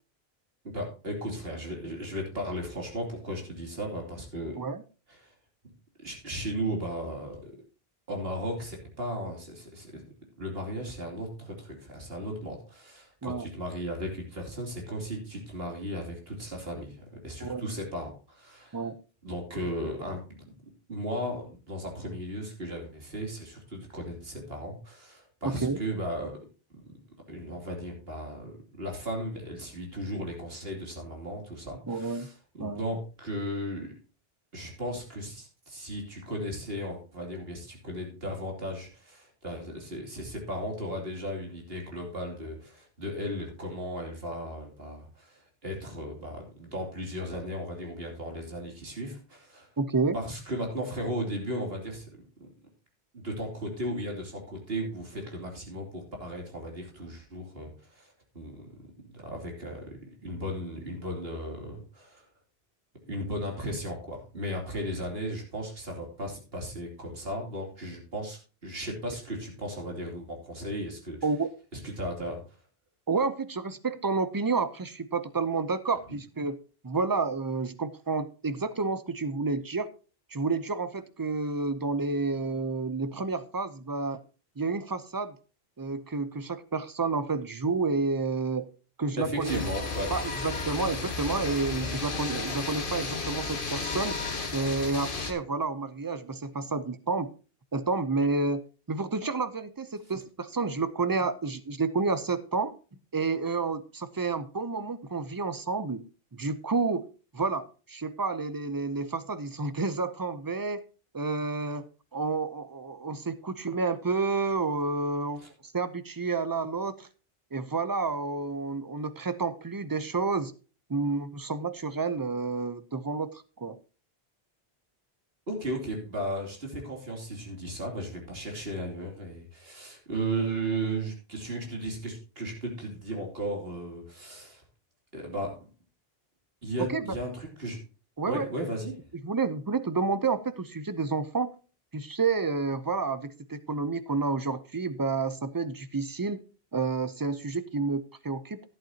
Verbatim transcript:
Bah, écoute, frère, je vais, je vais te parler franchement. Pourquoi je te dis ça? Bah, parce que Ouais. ch- chez nous, bah, au Maroc, c'est pas, c'est, c'est- c'est- le mariage, c'est un autre truc, frère, c'est un autre monde. Quand tu Ouais. te maries avec une personne, c'est comme si tu te mariais avec toute sa famille, et surtout Ouais. ses parents. Ouais. Donc, euh, un- moi, dans un premier lieu, ce que j'avais fait, c'est surtout de connaître ses parents, Ok. parce que, bah, une- on va dire, bah, la femme, elle suit toujours les conseils de sa maman, tout ça. Ouais. Ouais. Donc, euh, je pense que si, si tu connaissais, on va dire, ou bien si tu connais davantage ta- ses, ses- ses parents, tu auras déjà une idée globale de, de elle, comment elle va bah, être euh, bah, dans plusieurs années, on va dire, ou bien dans les années qui suivent. Ok. Parce que maintenant, frérot, au début, on va dire, c'est- de ton côté ou bien de son côté, vous faites le maximum pour paraître, on va dire, toujours euh, avec euh, une bonne, une bonne, euh, une bonne impression, quoi. Mais après les années, je pense que ça va pas se passer comme ça. Donc, je pense, je sais pas ce que tu penses, on va dire, de mon conseil. Est-ce que, Ouais. est-ce que t'as, t'as- Ouais, en fait, je respecte ton opinion. Après, je suis pas totalement d'accord puisque, voilà, euh, je comprends exactement ce que tu voulais dire. Tu voulais dire, en fait, que dans les, euh, les premières phases, bah, il y a une façade euh, que, que chaque personne, en fait, joue et euh, que je la connais Effectivement, ouais. pas exactement, exactement, et que je la connais, je la connais pas exactement cette personne. Et après, voilà, au mariage, bah, ces façades, elles tombent, elles tombent. Mais, mais pour te dire la vérité, cette, cette personne, je le connais, à- je, je l'ai connue à sept ans. Et euh, ça fait un bon moment qu'on vit ensemble. Du coup, voilà, je sais pas, les, les, les, les façades, ils sont déjà tombés. Euh, on on, on s'est coutumé un peu, euh, on s'est habitué à l'un à l'autre. Et voilà, on, on ne prétend plus des choses. Nous, nous sommes naturels euh, devant l'autre, quoi. Ok, ok, bah, je te fais confiance si tu me dis ça. Bah, je vais pas chercher ailleurs. Et, euh, je- qu'est-ce que tu veux que je te dise? Qu'est-ce que je peux te dire encore? euh, euh, bah, il y a, Ok, il y a un truc que je. ouais, ouais. Ouais, ouais, vas-y. Je voulais, je voulais te demander en fait au sujet des enfants. Tu sais, euh, voilà, avec cette économie qu'on a aujourd'hui, bah, ça peut être difficile. Euh, c'est un sujet qui me préoccupe.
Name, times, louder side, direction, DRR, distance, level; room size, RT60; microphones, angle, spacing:
voice 1, 0.7-4.6 5.1-5.3 6.0-7.6 8.1-10.0 10.4-18.8 19.2-20.5 20.9-26.5 26.7-27.0 27.3-34.0 34.5-49.7 50.1-52.1 52.4-52.5 53.1-62.2 63.1-71.2 71.7-72.4 89.2-90.1 115.4-115.5 125.5-134.6 135.1-135.7 136.6-137.8 138.3-139.0, equal, 70° right, 1 dB, 3.2 m, -36 dB
voice 2, 17.4-17.7 18.7-19.0 25.4-25.8 31.9-32.3 32.6-32.8 49.8-50.2 71.2-71.5 73.1-76.6 76.8-79.9 80.3-84.2 84.6-85.3 85.8-88.7 89.0-89.7 90.1-94.1 94.5-97.3 97.7-98.6 98.9-102.7 103.1-106.0 106.3-107.1 107.3-110.8 111.1-111.8 112.1-115.4 115.7-117.1 117.5-120.5 120.9-123.3 123.6-123.8 136.9-137.0 138.2-138.5 139.2-141.5 141.9-146.4 146.7-148.6, right 4 dB, 25° right, 13 dB, 0.6 m, -30 dB
sound 1, 89.4-95.3, left 3 dB, 55° left, 1.6 m, -33 dB
11.5 x 11.0 x 2.8 m, 0.34 s
omnidirectional pair, 1.0 m